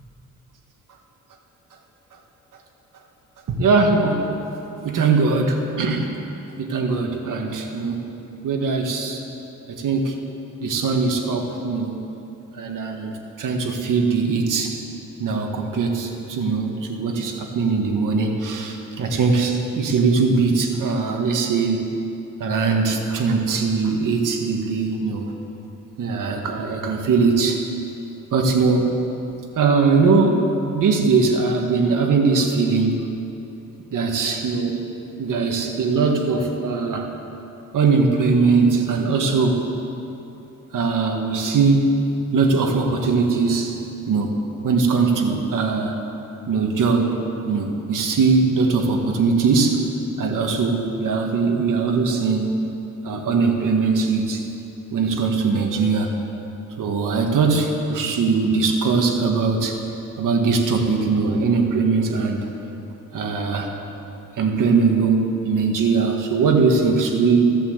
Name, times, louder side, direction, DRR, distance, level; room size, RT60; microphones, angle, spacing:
voice 1, 3.5-4.3 4.8-6.1 6.6-8.0 8.4-9.2 9.7-10.1 10.6-12.0 12.5-14.8 15.2-21.9 22.4-25.3 26.0-27.6 28.3-29.0 29.5-33.0 33.9-34.8 35.2-37.1 37.7-39.7 40.7-42.0 42.3-43.8 44.1-46.0 46.5-47.2 47.5-49.8 50.2-52.5 53.0-54.5 54.9-56.2 56.8-59.8 60.2-62.4 63.1-63.7 64.4-67.6, right 4 dB, 80° right, 2 dB, 1.7 m, -20 dB
14.5 x 11.5 x 8.0 m, 3.0 s
cardioid pair, 90°, 32 cm